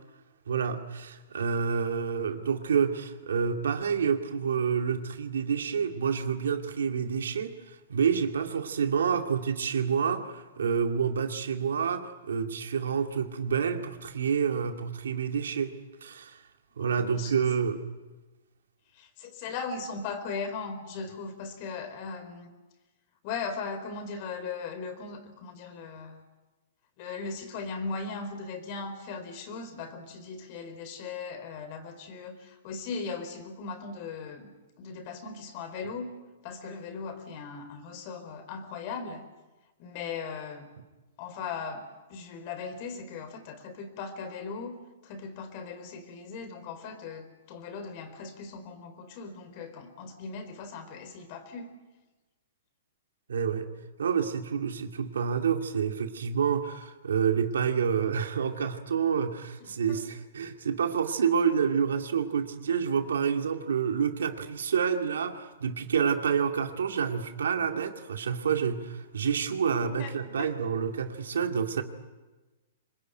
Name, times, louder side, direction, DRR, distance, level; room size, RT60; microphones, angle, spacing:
voice 1, 0.5-15.7 16.0-16.4 16.8-17.8 53.3-53.7 54.0-71.8, right 7 dB, 90° right, 5 dB, 2.4 m, -28 dB
voice 2, 16.8-17.3 19.0-22.5 23.2-26.2 27.0-34.5 34.8-36.2 36.4-39.2 39.8-40.7 41.2-44.8 45.0-51.7 59.9-60.0 69.6-70.5, left 4 dB, 45° left, 9 dB, 4.5 m, -38 dB
26.0 x 21.0 x 9.4 m, 1.2 s
hypercardioid pair, 145°, 0 cm